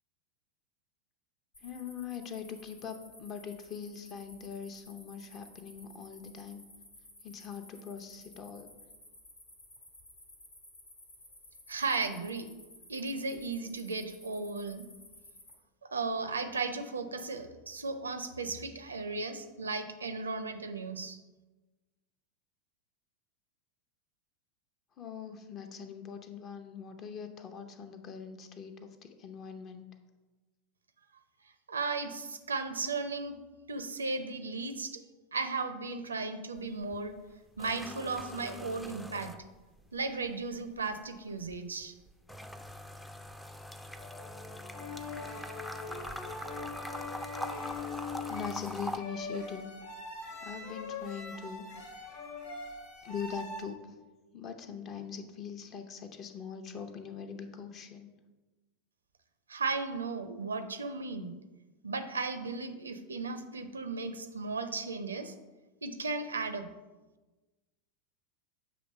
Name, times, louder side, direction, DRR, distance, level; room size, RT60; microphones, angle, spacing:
sound 1, 1.5-15.6, left 1 dB, 75° left, 1.3 m, -55 dB
voice 1, 1.6-6.6 7.2-8.7 25.0-29.9 48.3-49.7 50.4-51.7 53.0-53.8 54.3-58.1, left 7 dB, 35° left, 7 dB, 0.7 m, -42 dB
voice 2, 11.7-12.5 12.9-14.8 15.9-21.2 31.7-33.4 33.7-35.0 35.3-37.1 37.6-39.3 39.9-41.9 59.5-61.3 61.8-65.4 65.8-66.7, right 4 dB, 80° right, 9 dB, 0.5 m, -35 dB
sound 2, 36.6-37.0 37.3-39.9 40.2-49.0, equal, 5° left, 0.4 m, -43 dB
sound 3, 43.1-53.6, left 3 dB, 60° left, 1.2 m, -42 dB
6.9 x 3.0 x 5.2 m, 1.2 s
figure-of-eight pair, 85°, 0 cm